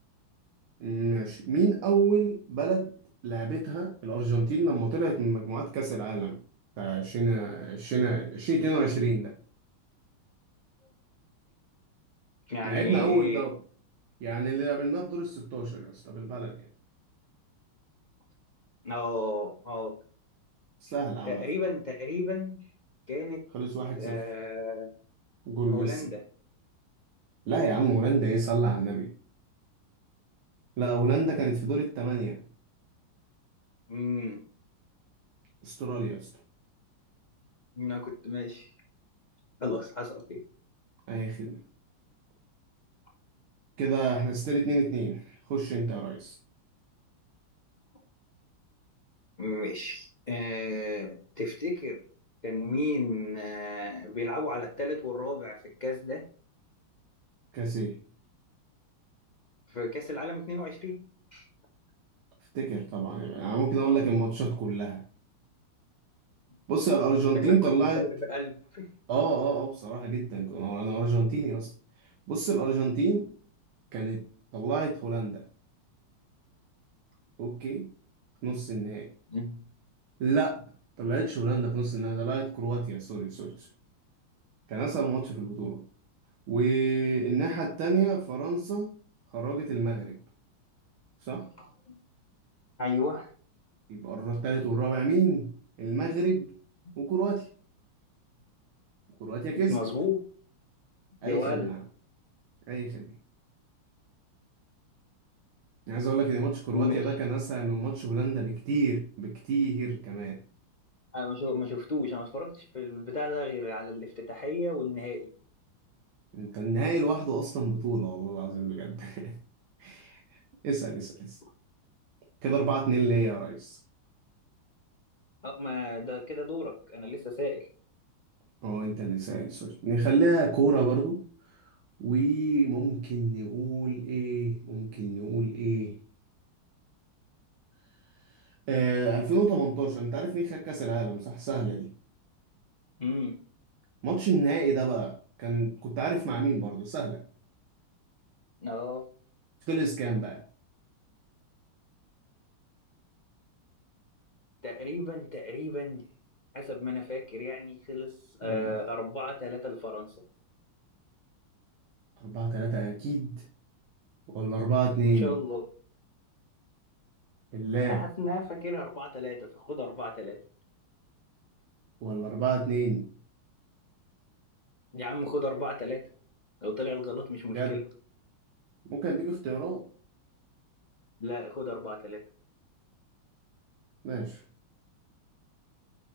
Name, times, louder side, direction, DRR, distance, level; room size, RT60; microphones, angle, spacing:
voice 1, 0.8-2.9 3.2-6.4 6.8-9.3 12.6-13.5 14.2-16.6 20.8-21.4 23.5-24.2 25.5-26.1 27.5-29.1 30.8-32.4 35.6-36.3 41.1-41.6 43.8-46.4 57.5-57.9 62.6-65.0 66.7-68.0 69.1-71.7 72.3-73.3 73.9-74.2 74.5-75.4 77.4-77.9 78.4-79.1 80.2-80.6 81.0-83.7 84.7-85.8 86.5-88.9 89.3-90.2 91.2-91.5 93.9-95.5 95.8-96.5 97.0-97.4 99.2-99.8 101.2-101.8 102.7-103.1 105.9-110.4 116.3-119.4 119.8-120.4 120.6-121.4 122.4-123.8 128.6-131.2 132.0-135.9 138.7-141.9 144.0-145.1 145.4-147.2 149.7-150.4 158.4-158.7 162.2-163.4 164.3-165.3 167.5-168.0 172.0-173.1 177.5-177.8 178.9-179.8 184.0-184.4, right 4 dB, 75° right, 1 dB, 1.9 m, -28 dB
voice 2, 12.5-13.5 18.8-20.0 21.2-22.6 23.1-23.4 24.0-24.9 25.7-26.2 33.9-34.4 37.8-38.7 39.6-40.4 49.4-52.0 52.4-56.3 59.7-61.0 61.3-61.4 67.3-68.9 79.3-79.6 91.6-92.0 92.8-93.3 99.7-100.2 101.2-101.7 106.7-107.1 111.1-115.3 125.4-127.7 143.0-143.4 148.6-149.1 154.6-156.0 156.5-158.1 158.4-160.1 165.0-165.7 167.8-170.4 174.9-176.1 176.6-177.8 181.2-182.2, left 3 dB, 65° left, -1 dB, 0.4 m, -33 dB
9.0 x 5.4 x 3.0 m, 0.42 s
omnidirectional pair, 2.4 m